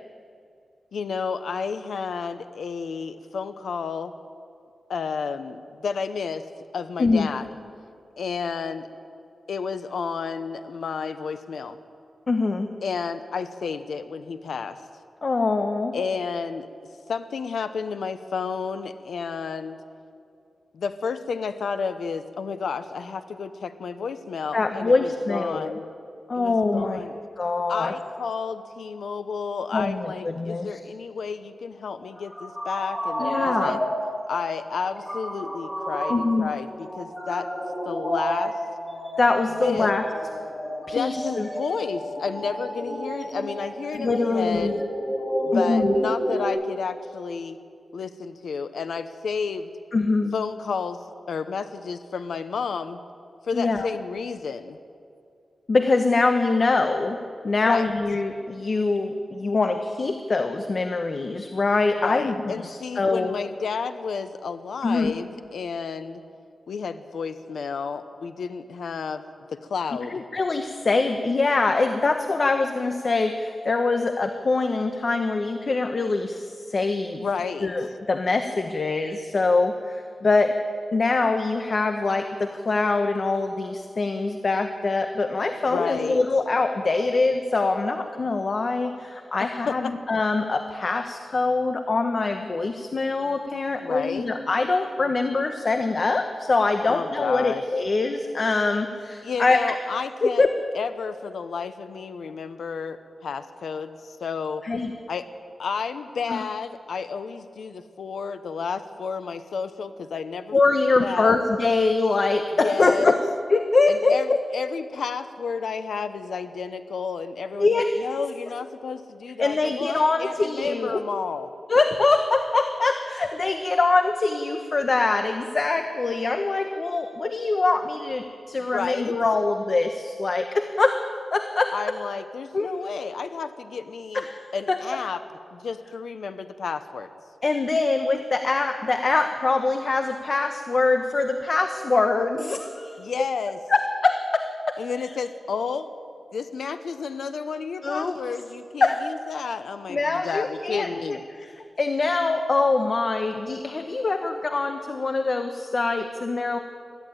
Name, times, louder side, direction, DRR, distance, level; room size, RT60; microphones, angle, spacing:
voice 1, 0.9-4.1 4.9-6.5 6.7-7.5 8.2-8.9 9.5-11.8 12.8-14.8 15.9-16.7 17.1-19.8 20.7-25.9 26.3-27.2 27.7-33.8 34.3-37.5 37.8-38.6 39.6-39.9 40.9-44.8 45.5-47.6 47.9-49.7 50.3-53.0 53.4-54.8 57.6-57.9 62.0-66.2 66.7-69.2 69.5-70.2 77.2-77.7 85.7-86.2 89.4-89.9 93.8-94.3 96.8-97.6 99.2-100.4 100.7-104.6 105.1-105.3 105.6-110.6 110.8-111.3 112.6-113.2 113.9-121.5 128.7-129.1 131.7-134.3 134.5-135.2 135.5-137.1 143.0-143.6 144.8-145.9 146.3-151.2, left 5 dB, 85° left, 10 dB, 0.9 m, -31 dB
voice 2, 7.0-7.3 12.3-12.7 15.2-16.0 24.5-25.7 26.3-27.0 27.4-27.9 29.7-30.8 33.2-33.8 36.1-36.5 39.2-40.0 40.9-41.5 44.0-44.7 45.5-45.9 49.9-50.3 53.5-53.9 55.7-57.2 57.4-63.4 64.8-65.1 70.1-77.2 77.6-80.5 80.9-99.6 100.2-100.5 104.6-104.9 106.3-106.4 110.5-113.2 113.5-114.4 117.6-118.1 119.4-121.0 121.7-131.7 132.5-132.7 134.1-134.8 137.4-143.0 143.7-144.8 147.8-148.1 148.8-149.0 149.9-151.2 151.8-156.6, left 3 dB, 45° left, 6 dB, 1.1 m, -23 dB
sound 1, 32.0-46.5, equal, 10° left, 7.0 m, -30 dB
22.5 x 14.0 x 9.3 m, 2.5 s
wide cardioid pair, 95°, 0 cm